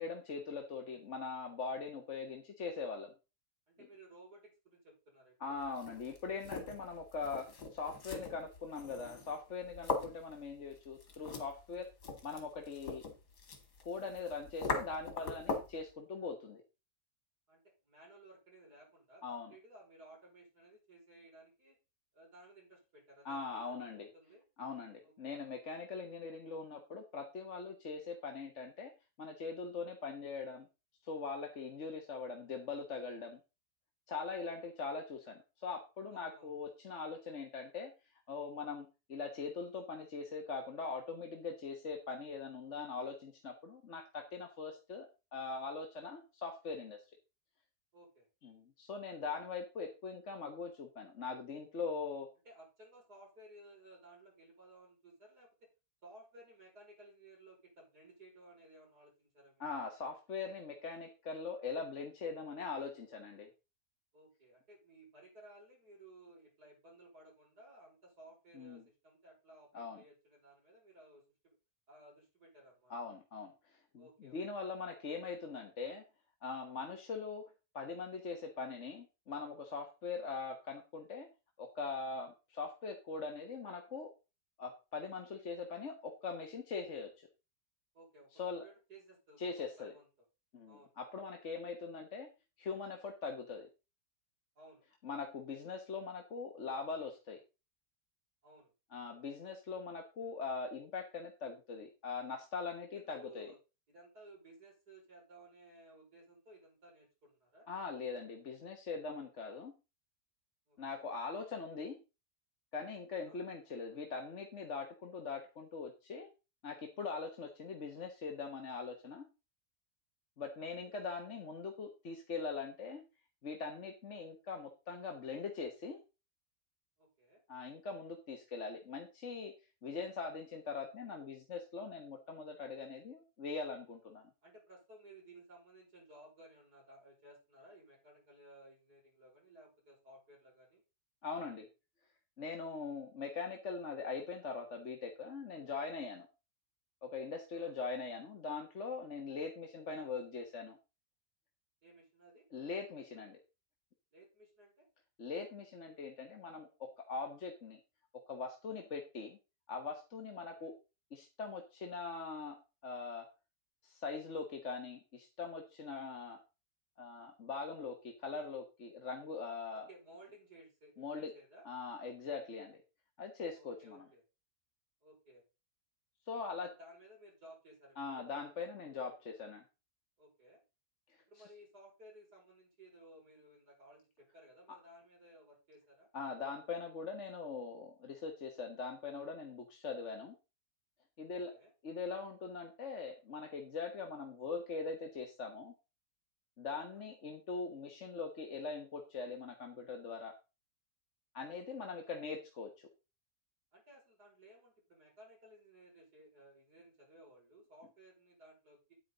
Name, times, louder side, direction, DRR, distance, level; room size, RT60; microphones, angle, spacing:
voice 1, 0.0-3.1 5.4-11.9 12.2-13.0 13.8-16.6 19.2-19.5 23.2-24.1 24.6-28.9 29.2-30.7 31.0-33.4 34.1-37.9 38.3-47.0 48.4-52.3 59.6-63.5 68.6-68.8 69.7-70.0 72.9-76.0 76.4-77.4 77.7-81.3 81.6-84.1 84.6-87.3 88.4-88.6 89.4-89.9 90.5-92.3 92.6-93.7 95.0-97.4 98.9-103.5 107.7-109.7 110.8-112.0 112.7-116.3 116.6-119.2 120.4-123.0 123.4-126.0 127.5-129.5 129.8-134.3 141.2-141.7 142.4-146.3 147.0-150.8 152.5-153.4 155.2-157.8 158.3-159.4 159.7-160.7 161.1-162.6 162.8-163.3 163.8-166.4 167.0-169.9 171.0-171.3 171.6-172.8 173.2-174.0 176.3-176.7 178.0-179.6 181.1-181.2 186.1-190.3 191.2-191.5 191.8-195.7 196.6-200.3 201.3-202.9, left 4 dB, 50° left, 3 dB, 1.5 m, -42 dB
voice 2, 3.7-5.6 17.5-21.8 22.1-23.8 24.1-24.4 25.0-25.6 34.3-34.5 36.1-36.5 47.9-48.3 52.4-55.5 56.0-59.8 64.1-71.6 71.9-72.9 74.0-74.4 87.9-90.1 90.7-90.9 94.6-94.8 98.4-98.7 103.0-103.6 103.9-107.7 110.7-111.1 113.2-113.4 120.6-120.9 127.0-127.4 134.4-140.8 147.5-147.7 151.8-152.4 154.1-154.9 160.5-160.7 169.9-171.7 173.5-174.2 175.0-175.4 176.6-178.3 180.2-180.6 181.3-186.1 191.3-191.7 196.8-197.0 201.7-202.0 203.7-208.9, right 1 dB, 75° right, -2 dB, 5.9 m, -59 dB
sound 1, 5.6-15.8, left 3 dB, 85° left, 2.5 m, -42 dB
9.6 x 8.9 x 3.9 m, 0.29 s
omnidirectional pair, 1.7 m